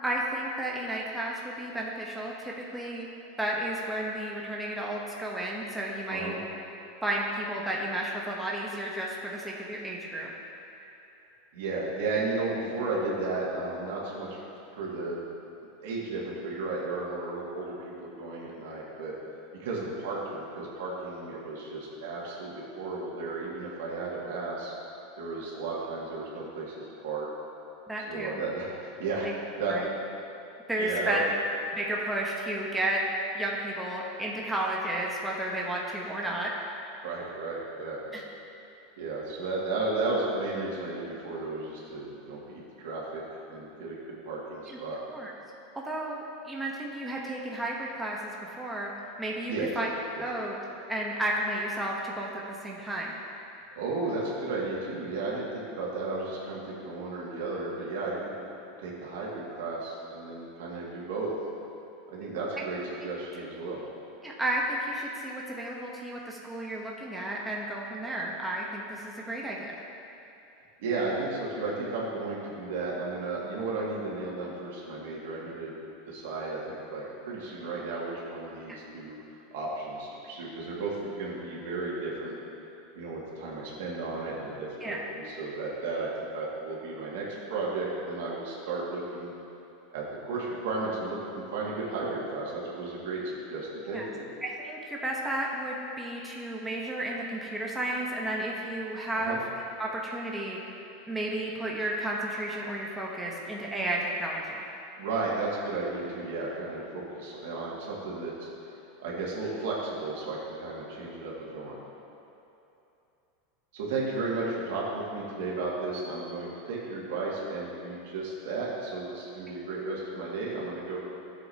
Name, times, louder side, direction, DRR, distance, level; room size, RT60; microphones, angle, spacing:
voice 1, 0.0-3.1 3.4-6.4 7.0-10.3 27.9-28.4 29.2-29.3 29.7-29.9 30.7-31.2 31.7-33.0 33.3-36.5 38.1-38.2 44.7-44.8 45.1-45.3 45.7-49.9 50.2-50.6 50.9-53.2 63.4-63.5 64.2-69.7 84.8-85.0 93.9-94.1 94.4-99.4 99.8-100.6 101.1-104.6, right 1 dB, 5° right, -3 dB, 1.0 m, -32 dB
voice 2, 11.5-14.4 14.7-15.2 15.8-19.1 19.6-24.7 25.2-27.3 28.1-29.3 29.6-29.9 30.8-31.2 37.0-38.0 39.0-43.2 43.5-45.0 49.5-49.7 50.2-50.3 53.8-58.4 58.8-61.3 62.1-63.8 70.8-75.7 76.1-79.1 79.5-82.3 82.9-89.3 89.9-94.2 99.1-99.4 105.0-108.5 109.0-111.7 113.7-121.0, right 3 dB, 80° right, -5 dB, 2.2 m, -34 dB
13.0 x 7.6 x 2.9 m, 2.9 s
supercardioid pair, 125°, 0 cm